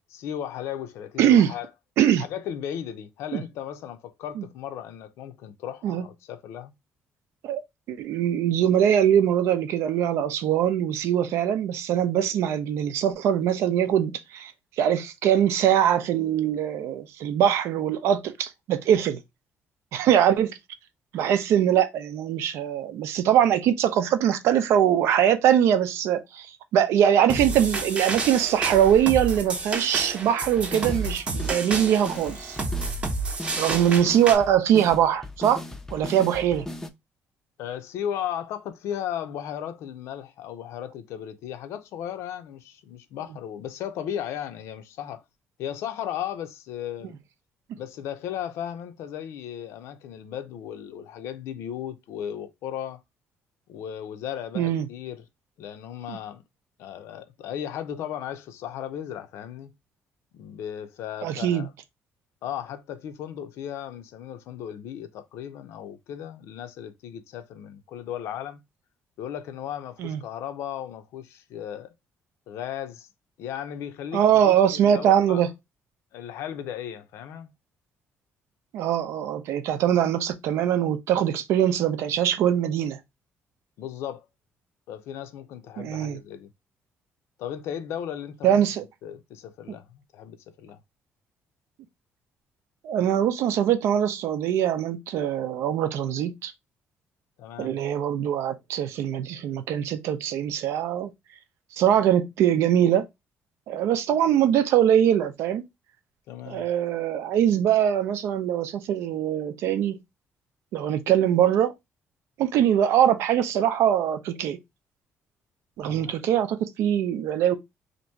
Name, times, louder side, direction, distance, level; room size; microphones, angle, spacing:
voice 1, 0.1-1.7 2.2-6.7 37.6-45.2 45.6-47.2 47.7-53.0 53.7-55.2 55.6-56.4 56.8-59.7 60.3-61.7 62.4-68.6 69.2-71.9 72.5-73.1 73.4-75.4 76.1-77.5 83.8-84.3 84.9-86.5 87.4-88.6 89.0-90.8 97.4-97.8 106.3-106.7 115.9-116.1, left 10 dB, 85° left, 0.6 m, -36 dB
voice 2, 1.2-1.5 2.0-2.2 3.3-3.4 4.4-4.5 5.8-6.0 7.4-7.6 7.9-14.5 14.8-19.2 19.9-20.5 21.1-26.5 26.7-32.6 33.6-35.6 35.9-36.6 54.6-54.9 56.1-56.2 61.2-61.7 70.0-70.2 74.1-75.5 78.7-83.0 85.8-86.2 88.4-88.8 92.8-96.5 97.6-101.1 101.8-103.1 103.7-105.6 106.5-110.0 110.7-111.7 112.4-114.6 115.8-117.6, right 10 dB, 80° right, 0.6 m, -22 dB
sound 1, 27.3-34.3, right 3 dB, 25° right, 0.7 m, -30 dB
sound 2, 30.2-36.9, left 2 dB, 10° left, 0.4 m, -39 dB
2.9 x 2.6 x 4.4 m
cardioid pair, 160°, 5 cm